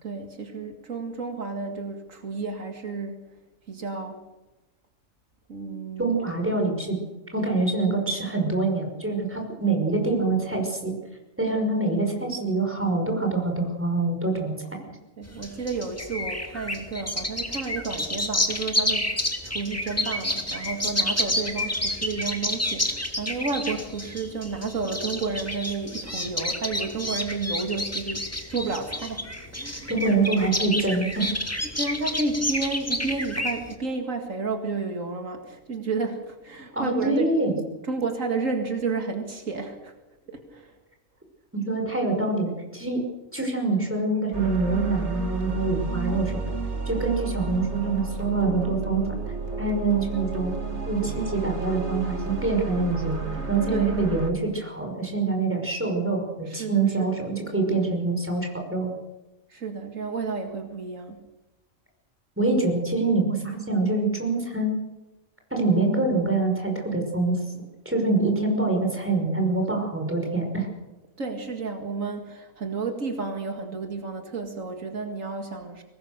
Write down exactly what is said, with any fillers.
对，其实中中华的这个厨艺还是比较，嗯，中华料理是我感觉是能够吃很多年的，就是它每一个地方的菜系，再加上它每一个菜系里有好多好多好多好多种菜。对，我记得有一次我看一个，好像是看了一个短片吧，就说他的厨艺争霸嘛，然后说拿走对方厨师的一样东西，然后那个外国厨师就拿走了中国人的那一桶油，他以为中国人的油就其实做不了菜。中国人做还是蒸的。对啊，他可以煸一煸一块煸一块肥肉，不就有油了吗？就觉得外国人对中国菜的认知就是很浅。你说的太有道理了，其实就像你说的那个什么牛腩啊，然后五花肉什么的，就根据小红书上面搜了很多方法，它呢就是说用千奇百怪的方法先变出来那个油，然后再用那个油去炒的剩下那点瘦肉和青椒什么，就可以变成那种小炒肉。是的，这样味道也会不一样。我也觉得，其实你会发现啊，就是中餐，它里面各种各样的菜特别丰富，就是说你一天报一个菜名，它能够报好多天。对，是这样。我们很多个地方有很多个地方的特色，我觉得你要想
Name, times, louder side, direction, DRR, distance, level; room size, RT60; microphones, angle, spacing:
voice 1, 0.0-3.3 3.7-4.2 5.5-6.4 11.5-11.7 15.2-29.2 29.5-29.9 31.6-37.3 37.8-39.9 40.3-40.7 53.7-53.9 56.5-57.2 59.5-61.2 71.2-75.8, right 4 dB, 75° right, 4 dB, 2.4 m, -31 dB
voice 2, 6.0-7.0 7.3-10.9 11.4-14.5 29.9-31.3 36.7-37.5 41.5-43.0 43.3-46.3 46.9-49.0 49.6-50.5 50.9-53.2 53.5-58.9 62.4-64.8 65.5-67.4 67.9-70.7, right 3 dB, 10° right, 2 dB, 5.5 m, -25 dB
sound 1, 15.2-33.7, left 1 dB, 10° left, 2.3 m, -29 dB
sound 2, 44.3-54.3, right 4 dB, 55° right, 2.5 m, -31 dB
24.0 x 19.0 x 6.7 m, 1.0 s
omnidirectional pair, 1.4 m